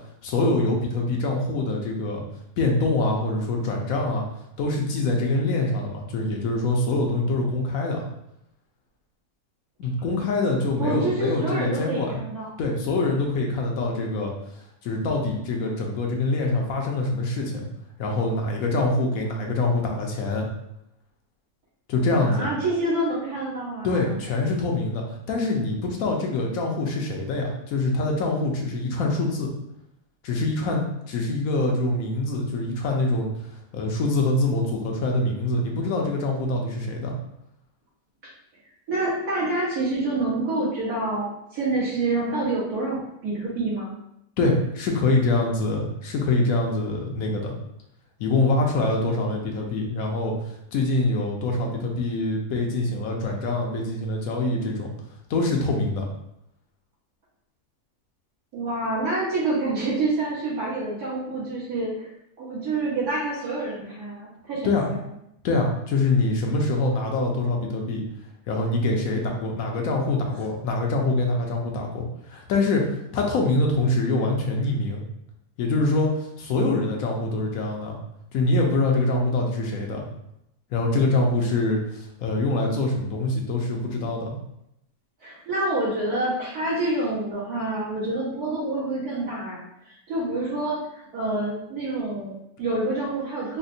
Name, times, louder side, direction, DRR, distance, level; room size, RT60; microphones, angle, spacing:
voice 1, 0.2-2.2 2.6-4.3 4.6-8.0 9.8-12.2 12.6-14.3 14.8-17.7 18.0-20.5 21.9-22.5 23.8-29.5 30.2-33.3 33.7-37.1 44.4-47.5 48.2-50.3 50.7-54.9 55.3-56.0 64.6-64.9 65.4-68.0 68.5-75.0 75.6-78.0 78.3-80.0 80.7-84.3, left 2 dB, 70° left, 1 dB, 1.0 m, -24 dB
voice 2, 10.8-12.5 22.2-24.2 38.9-43.9 58.5-62.1 62.4-65.0 85.2-93.6, right 2 dB, 80° right, -8 dB, 1.9 m, -27 dB
4.1 x 2.1 x 2.6 m, 0.80 s
omnidirectional pair, 1.6 m